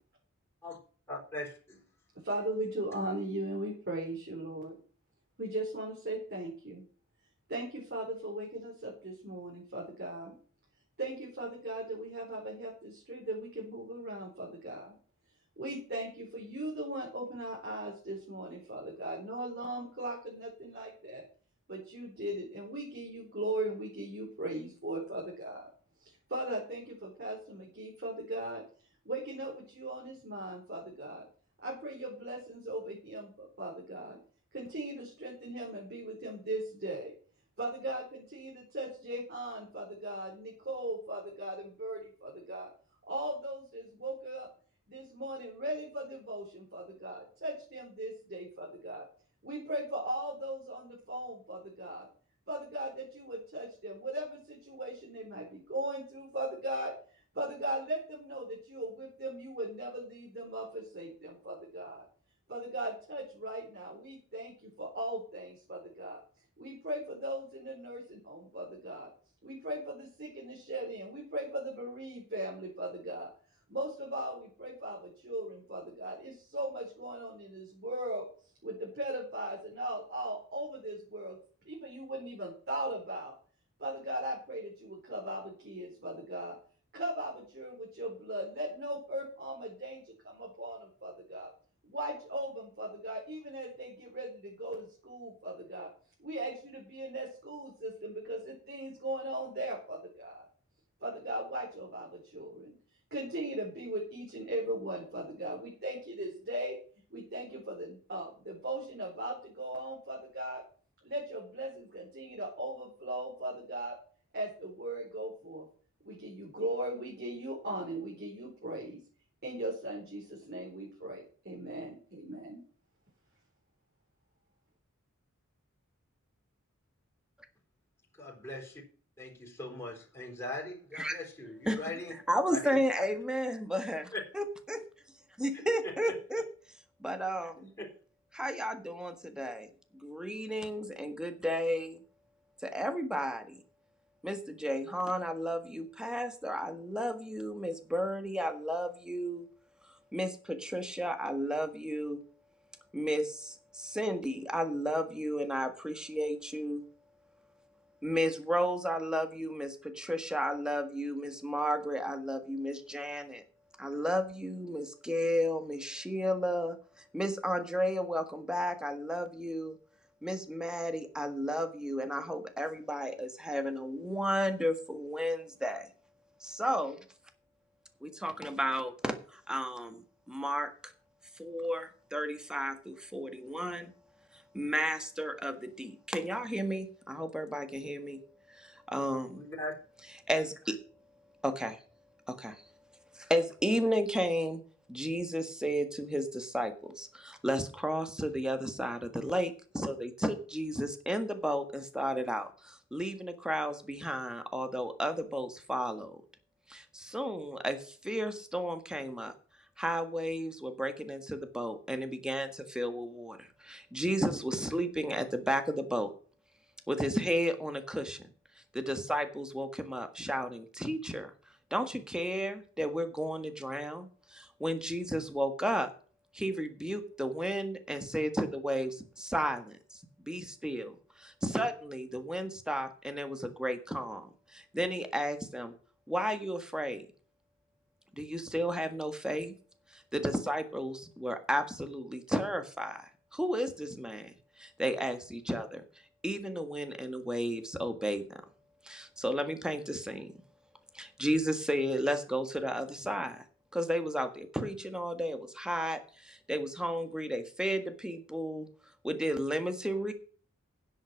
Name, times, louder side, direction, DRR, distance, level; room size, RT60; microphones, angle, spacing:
voice 1, 1.1-1.8 128.1-128.8 129.2-132.1 132.5-133.0 134.1-134.2 135.5-136.2 137.5-137.9 189.4-189.7, left 2 dB, 15° left, -2 dB, 4.0 m, -41 dB
voice 2, 2.2-4.8 5.4-6.8 7.5-10.3 11.0-15.0 15.6-21.3 21.7-25.6 26.0-28.6 29.0-31.3 31.6-34.2 34.5-37.1 37.6-42.7 43.1-44.5 44.9-49.1 49.4-52.1 52.5-56.9 57.3-62.1 62.5-66.2 66.6-69.1 69.4-73.3 73.7-78.2 78.6-81.4 81.7-83.3 83.8-86.6 86.9-91.5 91.8-95.9 96.2-100.4 101.0-102.8 103.1-106.8 107.1-110.6 111.0-113.9 114.3-115.7 116.0-119.0 119.4-122.6, right 1 dB, 50° right, -2 dB, 4.2 m, -38 dB
voice 3, 132.3-134.8 135.4-136.4 137.0-137.7 138.3-139.7 140.0-142.0 142.6-143.6 144.2-149.5 150.1-152.2 152.9-156.8 158.0-163.4 163.8-166.8 167.1-169.8 170.2-175.9 176.4-177.0 178.0-180.7 181.4-183.9 184.5-188.2 188.5-189.4 190.3-190.8 191.4-191.8 192.3-192.6 193.1-194.6 194.9-206.1 206.7-209.3 209.8-216.1 216.9-218.2 218.7-221.3 221.7-225.9 226.3-230.0 230.3-235.7 236.1-237.1 238.2-239.5 239.9-245.8 246.2-248.2 248.9-250.3 250.9-253.4 253.7-258.7 259.0-260.1, equal, 5° right, 8 dB, 1.6 m, -33 dB
10.0 x 8.1 x 6.0 m, 0.41 s
head